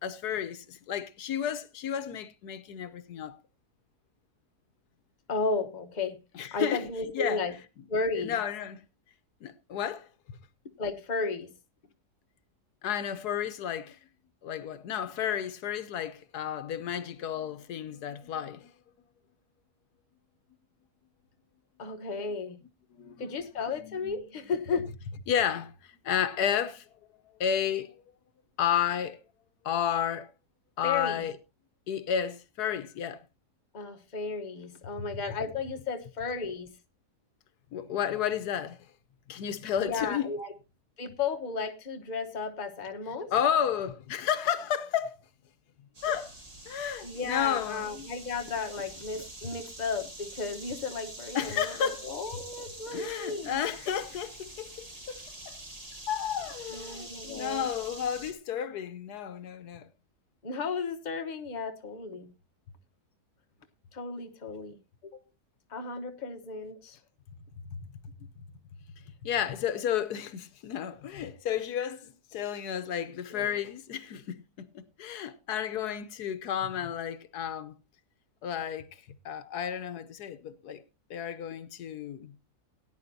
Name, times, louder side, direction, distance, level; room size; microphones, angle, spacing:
voice 1, 0.0-3.4 6.3-6.8 7.1-7.4 8.2-8.8 9.4-10.1 12.8-14.0 14.4-18.7 22.9-23.3 23.7-24.2 25.3-26.9 27.4-27.9 28.6-29.2 29.6-30.3 30.8-31.4 31.9-33.2 37.7-38.8 39.3-40.3 43.3-45.1 46.0-46.3 46.7-47.9 51.3-52.1 52.9-55.6 56.1-59.9 69.2-77.7 78.4-78.9 79.2-80.8 81.1-82.3, left 9 dB, 80° left, 1.3 m, -32 dB
voice 2, 5.3-6.2 6.5-7.5 7.9-8.4 10.8-11.5 21.8-22.6 23.2-24.9 30.8-31.3 33.7-36.7 39.8-40.5 41.0-43.3 47.0-53.6 56.7-57.7 60.4-62.3 63.9-64.8 65.0-65.2 65.7-67.0, left 4 dB, 30° left, 1.1 m, -34 dB
sound 1, 45.9-58.3, right 1 dB, 25° right, 1.6 m, -46 dB
18.0 x 10.5 x 2.7 m
omnidirectional pair, 1.7 m